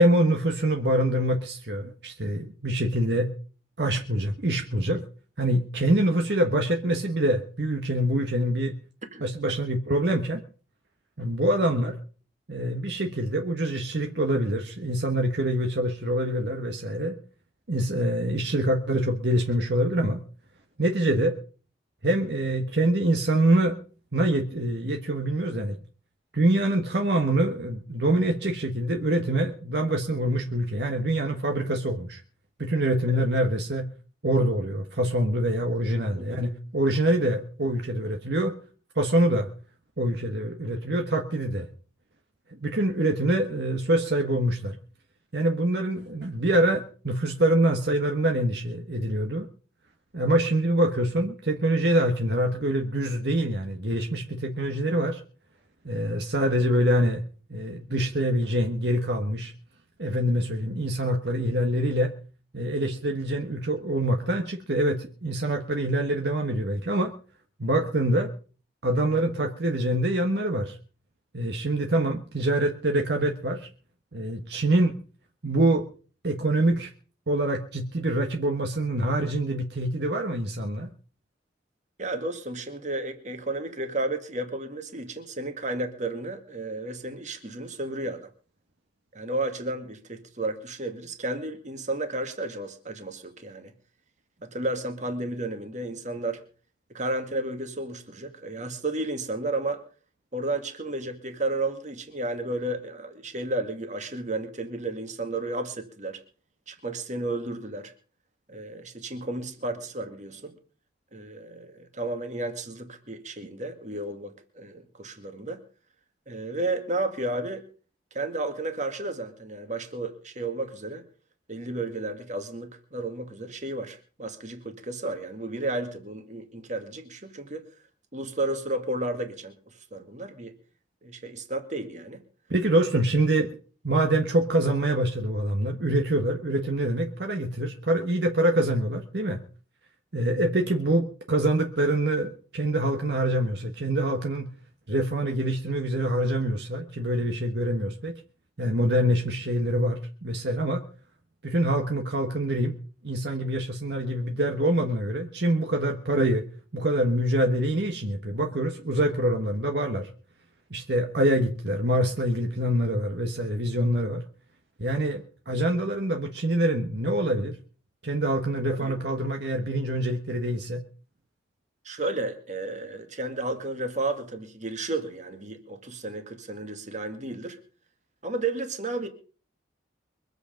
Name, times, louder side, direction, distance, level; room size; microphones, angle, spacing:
voice 1, 0.0-3.3 3.8-5.0 5.4-8.8 9.2-10.4 11.2-12.0 12.5-17.1 17.7-20.2 20.8-21.3 22.0-23.8 24.1-25.8 26.3-32.2 32.6-33.9 34.2-38.5 39.0-39.5 40.0-41.7 42.6-44.7 45.3-49.5 50.1-55.2 55.8-57.2 57.5-59.5 60.0-62.1 62.5-67.1 67.6-68.3 68.8-70.8 71.3-73.7 74.1-75.0 75.4-75.8 76.2-76.9 77.3-80.9 132.5-133.5 133.8-139.4 140.1-144.5 144.9-148.1 148.6-150.8 151.4-152.7 153.0-156.5 156.7-160.1 160.7-164.2 164.8-167.5 168.0-170.8, right 1 dB, 65° right, 1.4 m, -25 dB
voice 2, 9.1-9.6 33.1-33.3 36.2-36.4 82.0-88.3 89.1-93.7 94.4-96.4 96.9-99.8 100.3-106.2 106.7-107.9 108.5-110.5 111.1-115.6 116.3-117.6 118.1-121.1 121.5-127.7 128.1-129.5 129.9-130.5 131.0-132.2 168.7-168.9 171.8-177.6 178.2-179.1, right 2 dB, 40° right, 2.1 m, -32 dB
23.5 x 8.1 x 5.2 m
head